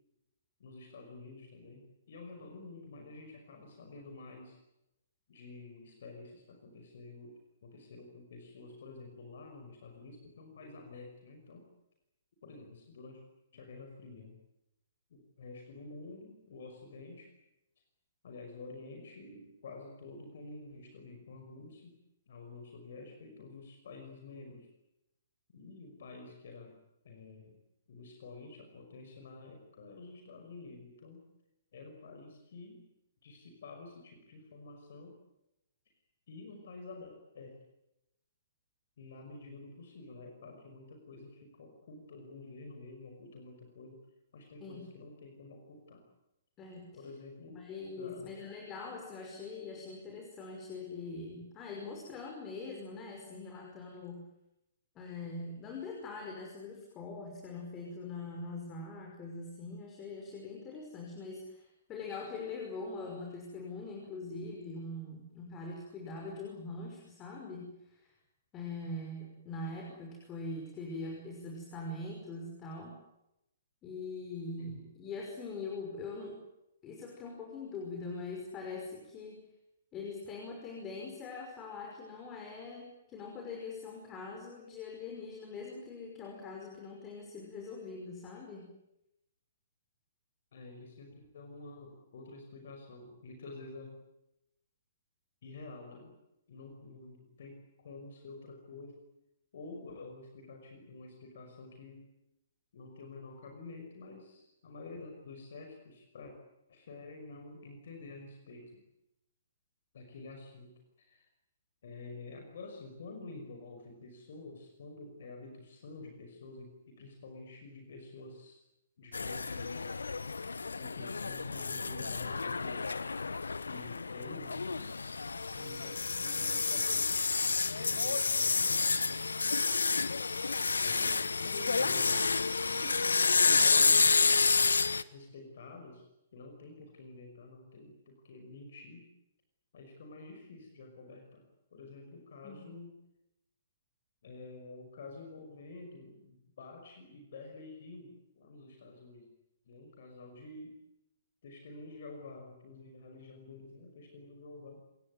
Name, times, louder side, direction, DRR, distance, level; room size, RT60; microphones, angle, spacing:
voice 1, 0.6-4.6 5.3-7.3 7.6-11.7 12.4-13.2 13.5-14.4 15.1-17.3 18.2-21.9 22.3-24.7 25.5-26.8 27.0-27.6 27.9-31.3 31.7-32.8 33.2-35.2 36.3-37.6 39.0-44.0 44.3-46.0 47.0-47.6 48.0-48.5 74.6-74.9 90.5-94.0 95.4-96.1 96.5-99.0 99.5-102.0 102.7-106.4 106.7-108.8 109.9-111.3 111.8-118.6 119.0-120.0 120.8-123.0 123.6-124.9 125.5-127.1 127.8-128.7 130.8-132.4 132.6-133.1 133.3-134.4 135.1-136.1 136.3-139.0 139.7-143.0 144.2-149.3 149.7-150.8 151.4-154.8, left 3 dB, 50° left, 4 dB, 5.7 m, -49 dB
voice 2, 46.6-47.0 47.5-54.2 55.0-68.1 68.5-73.0 73.8-76.4 76.8-79.5 79.9-88.7 142.4-142.7, left 3 dB, 20° left, 0 dB, 5.7 m, -43 dB
sound 1, 119.1-135.0, left 4 dB, 70° left, 0.9 m, -29 dB
26.0 x 21.0 x 9.5 m, 0.88 s
figure-of-eight pair, 120°, 0 cm